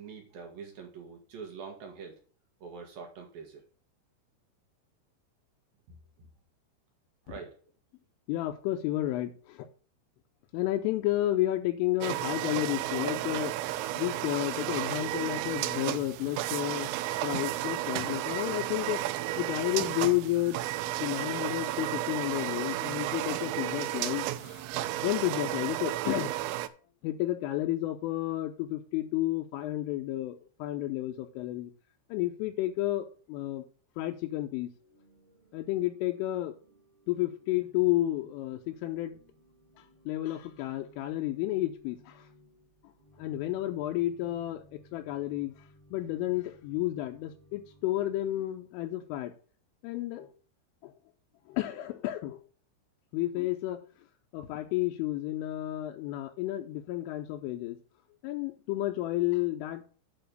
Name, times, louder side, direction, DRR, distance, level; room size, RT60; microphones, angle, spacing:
voice 1, 0.0-2.2 2.6-3.6 5.9-6.3 7.2-7.6, right 5 dB, 60° right, 2 dB, 2.8 m, -45 dB
voice 2, 8.3-9.7 10.5-13.5 14.0-16.9 17.2-20.6 21.0-24.7 25.0-26.3 27.0-31.7 32.1-33.6 34.0-34.7 35.5-36.5 37.1-39.2 39.8-42.3 43.2-49.3 49.8-50.3 50.8-50.9 51.5-52.4 53.1-53.8 54.3-57.8 58.2-59.8, left 15 dB, 85° left, 4 dB, 3.2 m, -31 dB
sound 1, 12.0-26.7, right 14 dB, 85° right, 2.6 m, -33 dB
Organ / Church bell, 34.6-48.8, equal, 25° right, 3.2 m, -61 dB
9.3 x 4.8 x 6.5 m, 0.41 s
omnidirectional pair, 5.8 m